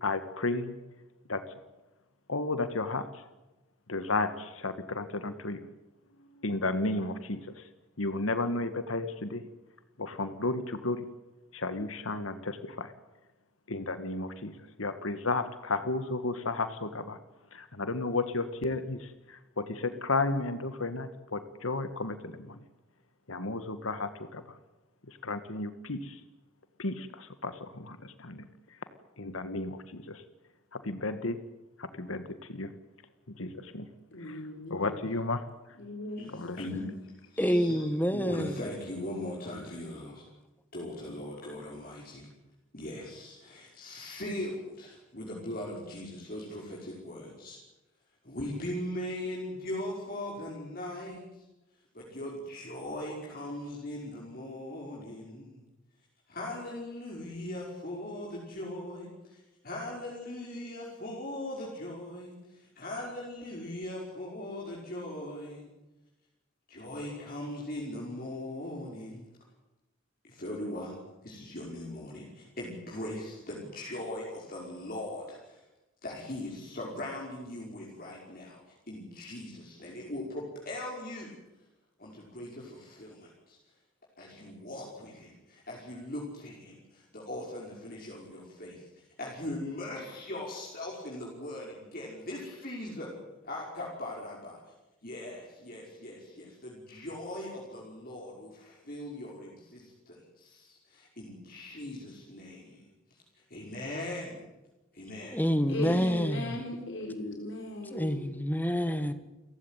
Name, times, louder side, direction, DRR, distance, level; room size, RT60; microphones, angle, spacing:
voice 1, 0.0-0.8 1.3-1.4 2.3-3.2 3.9-5.7 6.4-7.7 8.0-9.4 10.0-11.1 11.5-12.9 13.7-17.2 17.5-22.6 23.3-24.6 25.1-26.2 26.8-28.5 29.2-30.2 30.7-31.4 31.8-32.7 33.4-33.9 34.2-34.4 34.7-35.4 36.3-36.7, left 3 dB, 90° left, 10 dB, 1.7 m, -33 dB
voice 2, 34.1-35.0 35.8-36.7 37.4-37.6 105.7-108.4, left 1 dB, 65° left, 3 dB, 3.6 m, -38 dB
voice 3, 36.2-36.8 37.3-37.8 38.1-40.2 40.7-42.3 42.7-47.6 48.2-51.4 51.9-55.6 56.3-65.7 66.7-69.2 70.2-71.0 71.2-75.6 76.0-81.3 82.0-83.6 84.2-88.8 89.2-93.2 93.4-94.6 95.0-102.9 103.4-104.4 104.9-105.4 105.7-106.2, left 1 dB, 45° left, -3 dB, 5.5 m, -40 dB
voice 4, 37.4-38.7 105.3-106.6 107.9-109.1, equal, 10° left, 11 dB, 1.6 m, -28 dB
30.0 x 15.5 x 9.3 m, 1.0 s
head